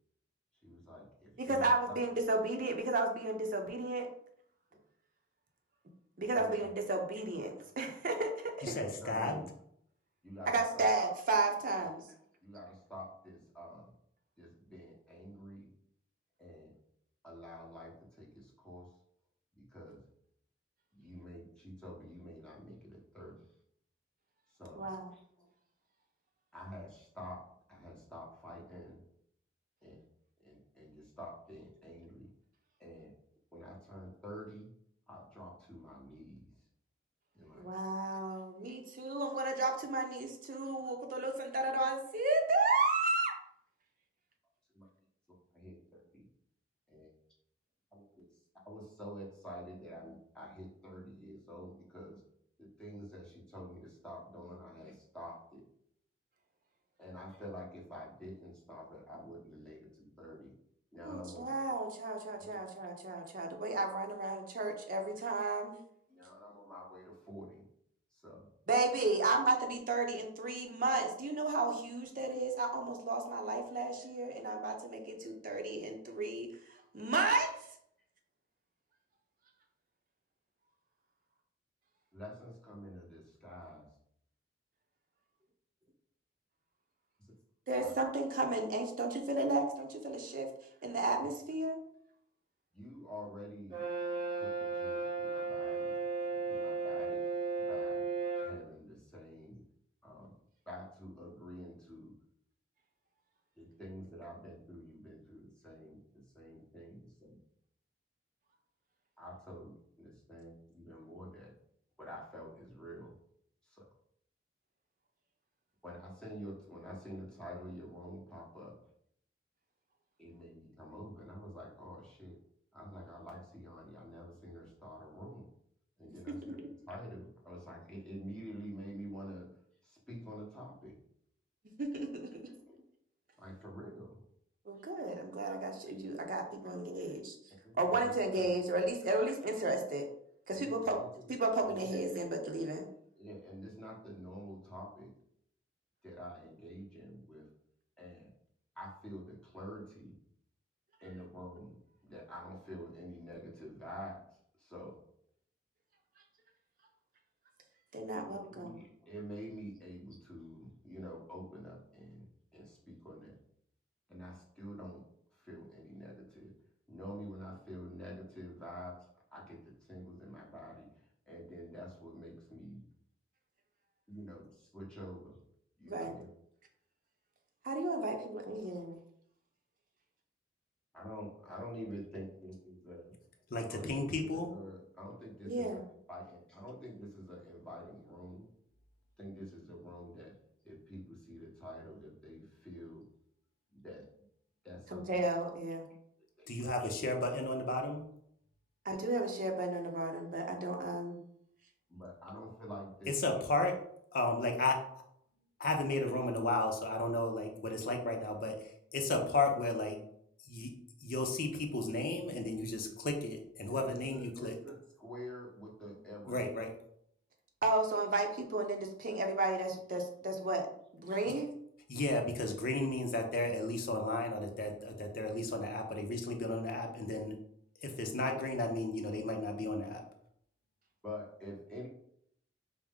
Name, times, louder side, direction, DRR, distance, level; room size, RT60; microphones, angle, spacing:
voice 1, 0.6-2.0 4.7-4.8 6.3-6.7 8.7-9.5 10.2-10.9 11.8-11.9 12.4-13.9 14.4-15.7 16.4-16.7 17.2-18.9 19.6-20.0 20.9-23.4 24.6-25.5 26.5-29.0 29.8-30.0 30.4-32.3 32.8-33.1 33.5-34.7 35.1-36.5 37.3-37.7 44.7-44.8 45.5-46.3 46.9-47.1 47.9-48.3 48.6-52.2 52.6-55.6 57.0-60.5 60.9-61.5 62.3-62.6 66.1-67.6 68.2-68.5 82.1-83.9 87.7-87.9 92.7-93.9 94.4-95.9 96.3-97.2 97.7-98.1 98.4-99.7 100.0-100.3 100.7-102.1 103.6-106.9 109.2-111.5 112.0-113.1 113.8-113.9 115.8-118.8 120.2-122.4 122.7-125.5 126.0-129.5 129.8-131.0 132.3-132.8 133.4-134.2 137.0-137.1 137.6-138.5 140.5-141.3 141.7-141.9 143.2-145.1 146.0-147.5 148.0-148.3 148.8-150.1 151.0-151.8 152.0-154.2 154.6-155.0 158.1-162.3 162.5-163.3 164.1-165.0 165.4-166.5 166.9-169.1 169.3-170.9 171.3-172.8 174.1-175.4 175.8-176.3 178.7-178.8 180.9-183.1 183.6-188.5 189.2-190.3 190.6-193.0 193.7-194.1 194.6-195.2 196.4-196.5 196.8-197.4 201.9-203.2 213.6-216.7 231.0-231.9, equal, 5° left, -4 dB, 1.0 m, -48 dB
voice 2, 1.4-4.1 6.2-8.7 10.5-12.0 24.7-25.1 37.5-43.4 61.0-65.7 68.7-76.5 76.9-77.7 87.7-90.5 90.8-91.8 126.3-126.7 131.8-132.4 134.7-137.4 137.8-140.1 140.5-141.0 141.3-142.9 157.9-158.8 175.9-176.2 177.6-179.0 185.4-185.8 194.9-195.9 198.8-201.2 217.6-220.7 220.9-221.5, right 2 dB, 50° right, 4 dB, 0.6 m, -33 dB
voice 3, 8.6-9.4 183.5-184.5 196.5-198.0 203.2-203.8 204.1-204.8 205.6-208.6 208.9-210.0 210.5-210.7 211.0-214.5 216.3-216.7 221.9-227.3 227.8-230.0, left 2 dB, 55° left, 4 dB, 0.6 m, -34 dB
Brass instrument, 93.7-98.6, right 4 dB, 25° right, 0.9 m, -35 dB
4.6 x 2.1 x 3.6 m, 0.67 s
head